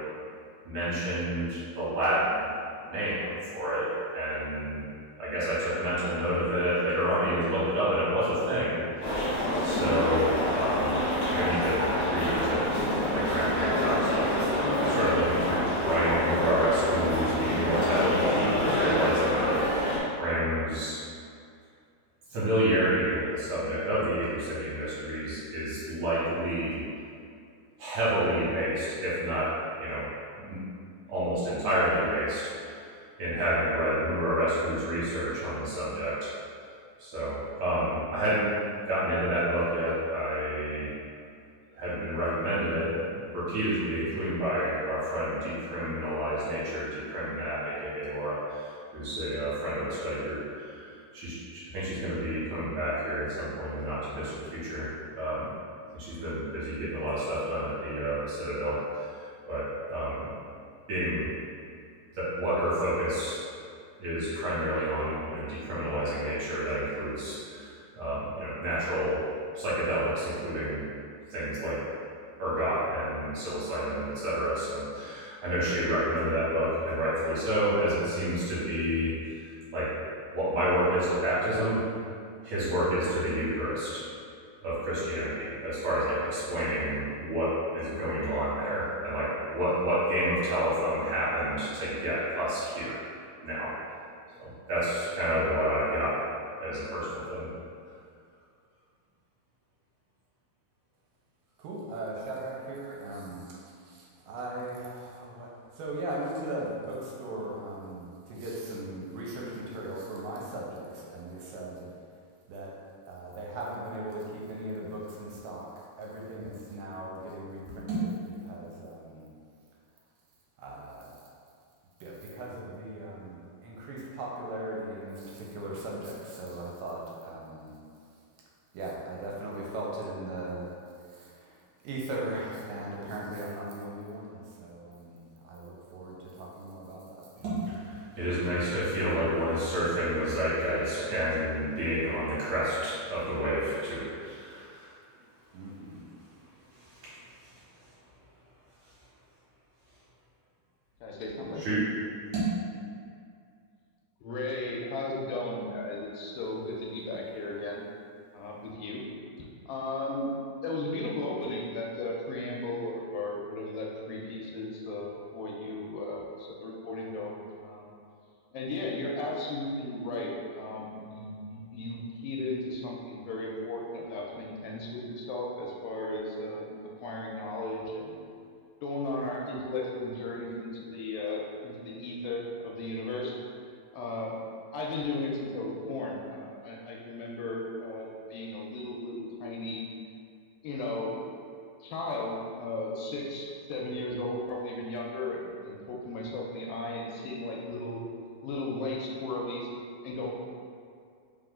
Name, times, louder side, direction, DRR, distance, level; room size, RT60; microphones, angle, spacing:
voice 1, 0.6-2.5 2.9-3.9 4.1-4.8 5.2-9.1 9.6-11.0 11.3-12.6 13.1-19.9 20.2-21.0 22.3-26.8 27.8-29.5 29.8-30.0 30.5-30.6 31.1-32.9 33.2-36.3 37.0-38.5 38.9-40.9 41.7-55.5 55.9-59.1 59.5-59.6 59.9-60.2 60.9-61.2 62.1-63.4 64.0-69.2 69.6-70.8 71.3-71.9 72.4-79.1 79.4-79.9 80.3-81.8 82.4-84.0 84.6-87.5 87.7-93.0 93.4-93.7 94.4-96.1 96.6-97.5 117.6-117.7 137.4-144.9 146.9-147.2 151.6-151.8, equal, 65° right, -10 dB, 2.3 m, -29 dB
sound 1, 9.0-20.0, left 1 dB, 65° left, 1.0 m, -27 dB
voice 2, 101.6-103.6 103.9-104.0 104.3-105.5 105.8-111.8 112.5-112.7 113.1-115.7 116.0-118.1 118.4-119.3 120.6-121.1 122.0-127.7 128.7-130.7 131.1-131.4 131.8-135.2 135.4-137.3 145.5-146.0, right 1 dB, 80° right, -4 dB, 2.4 m, -38 dB
voice 3, 151.0-151.7 154.2-157.8 158.3-159.0 159.7-160.3 160.6-167.9 168.5-178.2 178.8-183.3 183.9-184.4 184.7-189.8 190.6-191.2 191.8-198.0 198.4-199.7 200.0-200.3, left 2 dB, 85° left, -2 dB, 2.3 m, -35 dB
5.4 x 2.4 x 3.7 m, 2.3 s
omnidirectional pair, 4.1 m